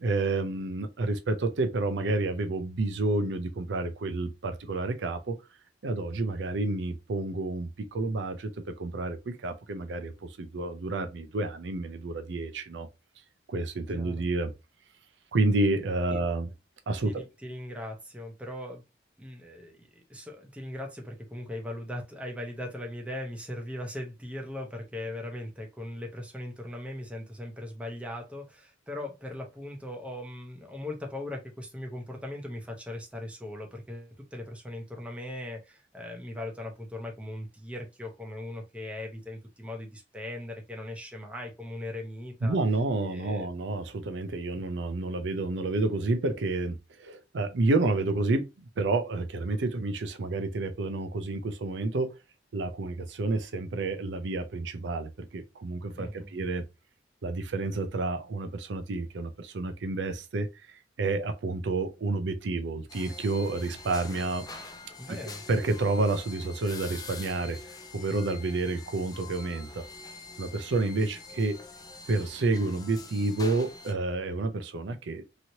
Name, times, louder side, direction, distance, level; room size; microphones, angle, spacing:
voice 1, 0.0-5.4 5.8-12.9 13.5-14.5 15.3-16.5 16.9-17.2 42.4-48.5 48.8-52.2 52.5-56.6 57.2-60.5 61.0-64.5 65.1-65.2 65.5-67.6 67.9-69.9 70.4-71.6 72.1-75.2, right 2 dB, 75° right, 0.5 m, -29 dB
voice 2, 17.0-18.8 19.2-42.6 43.0-43.5 55.9-56.3 65.0-65.4, left 1 dB, 5° right, 0.8 m, -39 dB
sound 1, 62.9-73.9, left 3 dB, 20° left, 0.5 m, -45 dB
3.0 x 2.8 x 2.7 m
head